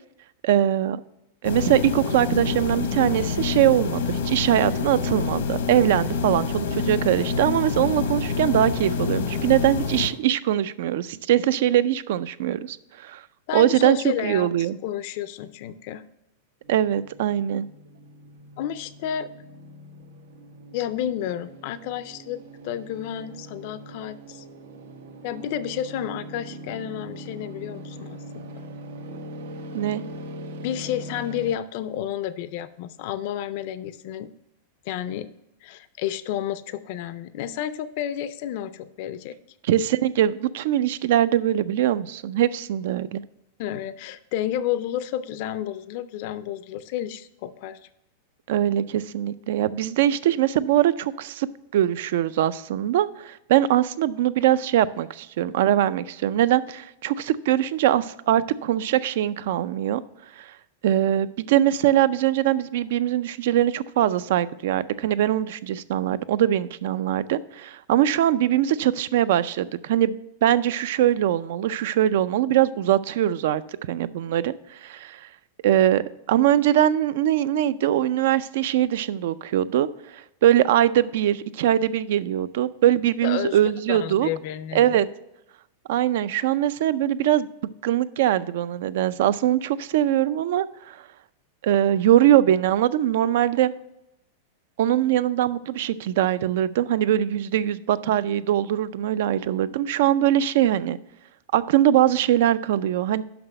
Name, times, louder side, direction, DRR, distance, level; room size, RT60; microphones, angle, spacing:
voice 1, 0.4-1.0 1.4-13.2 13.5-14.8 16.7-17.7 29.7-30.0 39.6-43.2 48.5-51.5 51.7-60.0 60.4-60.5 60.8-73.6 73.9-75.3 75.6-79.9 80.1-84.3 84.7-85.1 85.9-87.5 87.8-91.0 91.6-93.7 94.8-101.0 101.5-103.2, right 12 dB, 65° right, 16 dB, 0.4 m, -22 dB
sound 1, 1.4-10.1, left 5 dB, 90° left, 1.0 m, -27 dB
voice 2, 13.5-16.0 18.6-19.3 20.7-24.4 25.2-28.5 30.6-34.3 34.9-35.3 35.6-39.4 43.6-47.8 83.2-85.0, left 11 dB, 50° left, 14 dB, 0.4 m, -31 dB
sound 2, 16.6-31.5, right 1 dB, 90° right, 1.0 m, -41 dB
6.0 x 5.6 x 6.5 m, 0.88 s
supercardioid pair, 155°, 0 cm